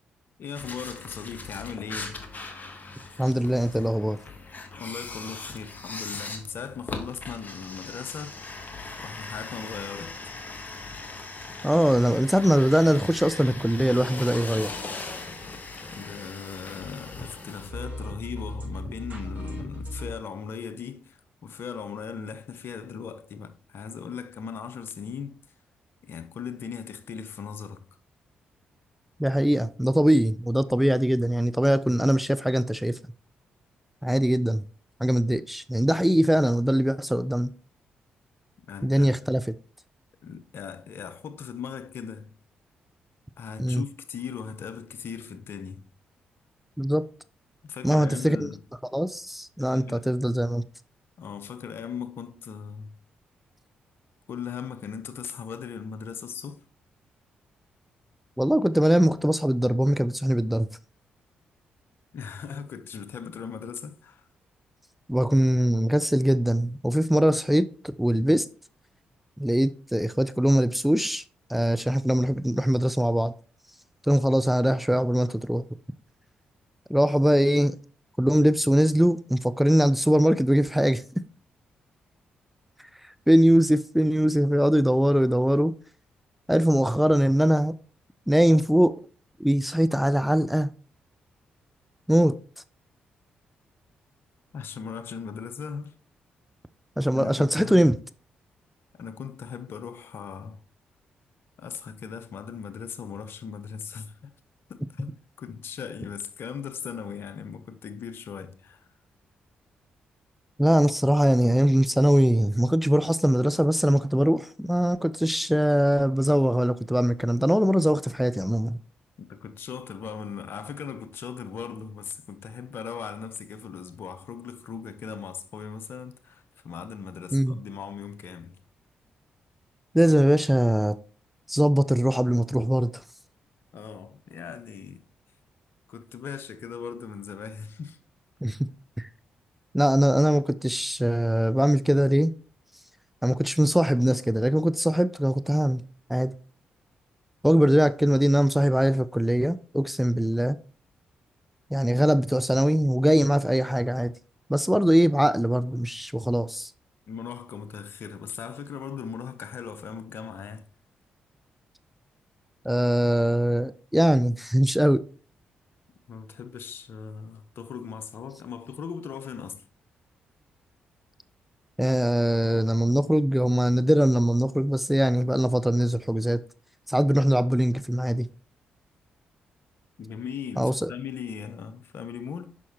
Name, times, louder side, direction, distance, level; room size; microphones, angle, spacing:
voice 1, 0.4-2.3 4.7-8.3 9.0-10.2 15.9-25.4 26.0-27.8 38.7-39.1 40.2-42.3 43.4-45.8 47.6-48.6 49.6-50.1 51.2-53.0 54.3-56.6 62.1-64.3 94.5-95.9 97.1-97.8 98.9-100.6 101.6-104.3 104.7-108.9 119.2-128.6 133.7-135.0 135.9-138.0 157.1-160.6 166.1-169.6 180.0-182.5, left 7 dB, 60° left, 0.7 m, -38 dB
sound 1, 0.6-17.7, left 3 dB, 40° left, 1.2 m, -39 dB
voice 2, 3.2-4.2 11.6-14.7 29.2-33.0 34.0-34.6 35.0-37.5 38.8-39.4 43.6-43.8 46.8-47.0 47.8-48.5 48.9-50.6 58.4-60.7 65.1-68.5 69.4-71.2 71.5-73.3 74.1-75.7 76.9-77.8 78.2-81.0 83.3-85.7 86.5-87.7 88.3-88.9 89.4-90.7 92.1-92.3 97.0-97.9 110.6-118.8 127.3-127.6 129.9-130.9 131.5-132.9 138.4-138.6 139.0-139.1 139.7-142.3 143.2-145.8 146.1-146.3 147.4-150.6 151.7-154.1 154.5-156.7 162.6-165.0 171.8-176.4 176.9-178.3 180.6-180.9, equal, 5° right, 0.4 m, -22 dB
sound 2, 17.7-20.4, left 1 dB, 40° right, 3.3 m, -36 dB
6.2 x 5.6 x 2.9 m
hypercardioid pair, 40°, 4 cm